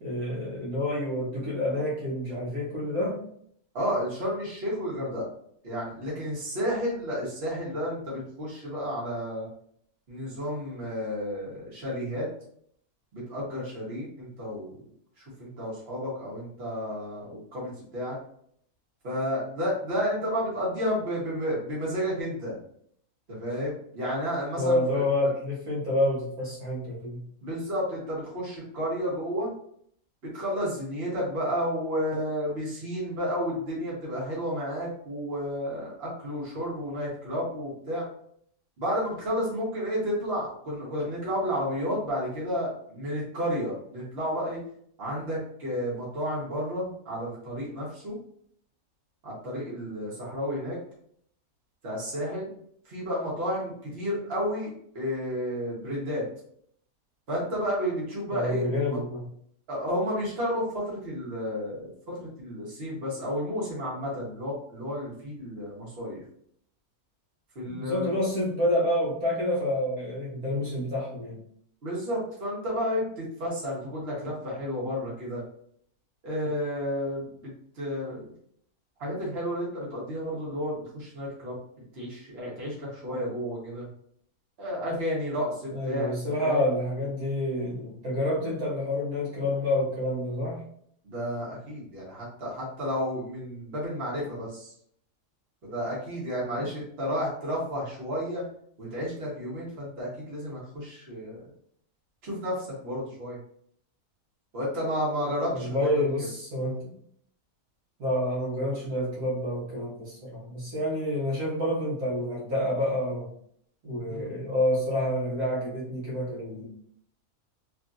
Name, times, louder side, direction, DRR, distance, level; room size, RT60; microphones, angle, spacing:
voice 1, 0.0-3.2 24.5-27.2 58.3-59.3 67.7-71.4 85.7-90.6 96.6-96.7 105.5-106.9 108.0-113.3 113.8-116.7, left 1 dB, 75° right, -6 dB, 1.4 m, -28 dB
voice 2, 3.7-5.3 5.6-9.5 10.1-12.3 13.1-14.7 15.4-18.2 19.0-22.5 23.3-25.0 27.4-29.5 30.3-38.0 38.8-44.6 45.0-48.2 49.2-50.8 51.8-52.5 52.8-56.2 57.3-59.0 59.7-66.2 67.5-68.1 71.8-75.4 76.2-78.3 79.0-81.6 81.9-83.9 84.6-86.1 86.4-86.6 91.0-94.7 95.6-98.4 98.8-101.5 102.2-103.4 104.5-105.9 114.1-114.3, equal, 45° right, -6 dB, 1.4 m, -31 dB
3.1 x 2.8 x 2.5 m, 0.66 s
omnidirectional pair, 1.6 m